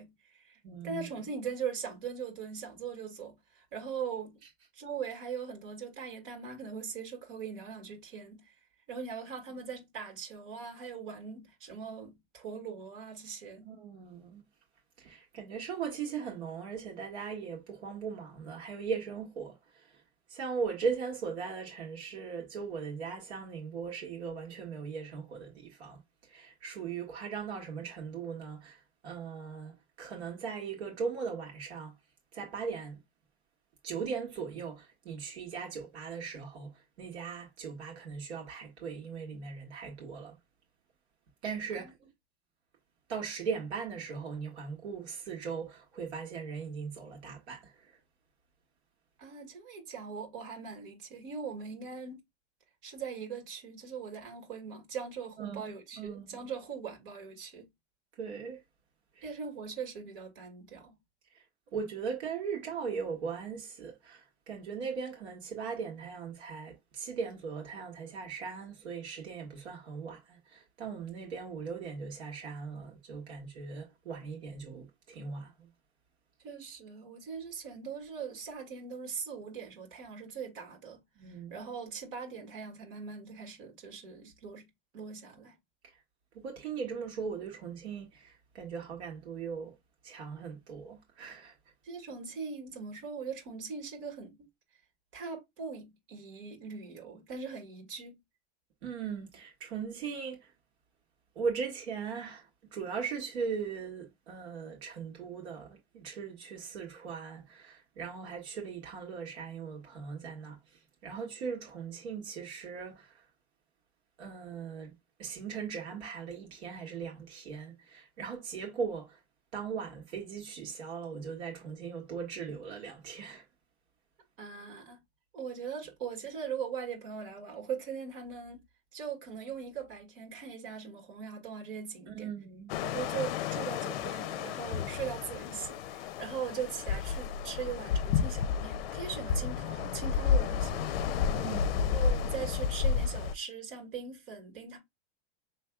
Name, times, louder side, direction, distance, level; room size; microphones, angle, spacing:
voice 1, 0.0-0.6 0.8-4.4 4.7-8.4 8.9-13.7 41.7-41.9 49.2-52.2 52.8-57.7 59.2-61.0 76.4-85.5 91.8-94.4 95.1-98.2 124.4-125.0 125.3-128.6 128.9-132.3 132.8-141.0 141.9-144.8, right 6 dB, 55° right, 2.2 m, -40 dB
voice 2, 0.6-1.1 13.6-14.4 15.0-20.0 20.3-26.0 26.3-31.9 32.3-33.0 33.8-36.7 37.0-40.3 41.4-41.9 43.1-48.0 55.4-56.4 58.2-58.6 59.1-59.2 61.7-75.7 81.2-81.6 85.8-85.9 86.3-89.7 90.0-91.5 98.8-100.5 101.3-110.6 111.0-113.2 114.2-114.9 115.2-119.2 119.5-123.4 132.1-132.7 141.3-141.8, right 6 dB, 80° right, 1.7 m, -39 dB
sound 1, 132.7-143.3, left 6 dB, 65° left, 0.6 m, -31 dB
5.7 x 3.2 x 2.3 m
supercardioid pair, 180°, 32 cm